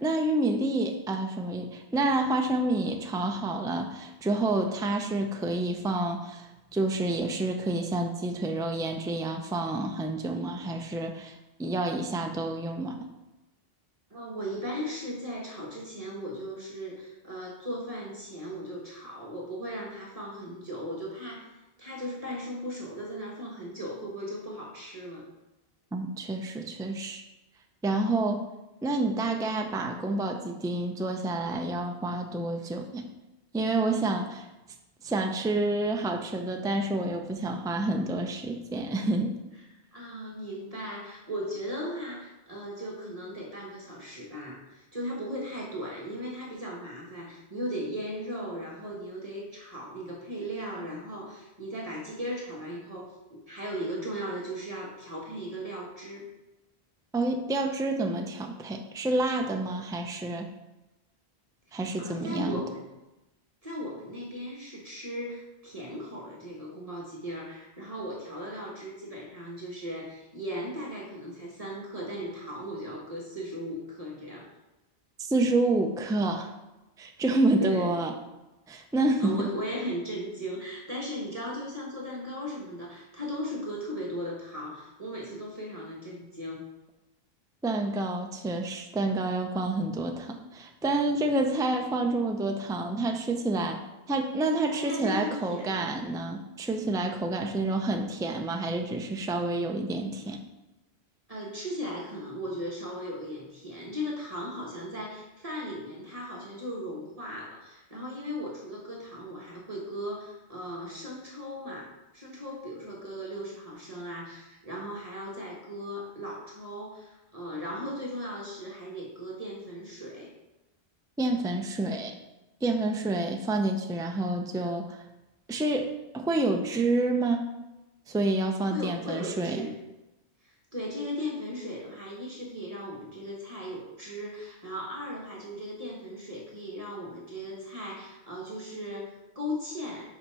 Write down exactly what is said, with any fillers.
那玉米粒啊，什么意那花生米炒好了之后，它是可以放，就是也是可以像鸡腿肉腌制一样放很久吗？还是要一下都用完？呃，我一般是在炒之前，我就是呃做饭前我就炒，我不会让它放很久，我就怕它就是半生不熟的在那儿放很久，会不会就不好吃了？嗯，确实确实。然后，那你大概把宫保鸡丁做下来要花多久呀？因为我想想吃好吃的，但是我又不想花很多时间。啊，明白。我觉得话，呃，就可能得半个小时吧，就它不会太短，因为它比较麻烦，你又得腌肉，然后你又得炒那个配料，然后你再把鸡丁儿炒完以后，还有一个重要的就是要调配一个料汁。哦，料汁怎么调配？是辣的吗？还是还是怎啊，么样的？在我们在我们那边是吃甜口儿的这个宫保鸡丁儿，然后我调的料汁基本上就是盐大概可能才三克，但是糖我就要搁四十五克这样。四十五克，这么对。多？那 啊，我我也很震惊，但是你知道，就像做蛋糕什么的，它都是搁特别多的糖，我每次都非常的震惊。蛋糕确实，蛋糕要放很多糖，但是这个菜放这么多糖，它吃起来，它那它吃起来它就是口甜的。感呢？吃起来口感是那种很甜吗？还是只是稍微有一点甜？呃，吃起来可能我觉得稍微有一点甜，这个糖好像在饭里面它好像就融化了。然后因为我除了搁糖，我还会搁呃生抽嘛，生抽比如说搁个六十毫升啊，然后还要再搁老抽，呃，然后最重要的是还得搁淀粉水。淀粉水，淀粉水放进去，然后就是会有汁吗？所以要放淀粉会有会有汁。水。对，这个淀粉水的话，一是可以让我们这个菜有汁，然后二的话就是这个淀粉水可以让我们这个菜呃就是勾芡，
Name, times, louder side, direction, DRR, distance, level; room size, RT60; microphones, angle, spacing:
voice 1, 0.0-13.1 25.9-27.2 27.8-28.4 28.8-33.1 33.5-34.5 35.0-39.4 57.1-60.5 61.7-62.6 75.2-76.5 77.0-78.1 78.7-79.5 87.6-93.8 94.1-100.4 121.2-122.2 122.6-125.0 125.5-125.9 126.1-127.4 128.1-129.7, right 2 dB, 5° right, 4 dB, 0.4 m, -28 dB
voice 2, 14.1-25.2 39.9-53.1 53.5-56.3 61.7-62.8 63.6-74.5 77.6-77.9 79.2-86.6 94.7-95.9 97.4-97.5 101.3-120.3 128.7-129.7 130.4-140.1, equal, 35° right, -4 dB, 1.4 m, -37 dB
5.5 x 5.0 x 5.5 m, 1.0 s
omnidirectional pair, 1.0 m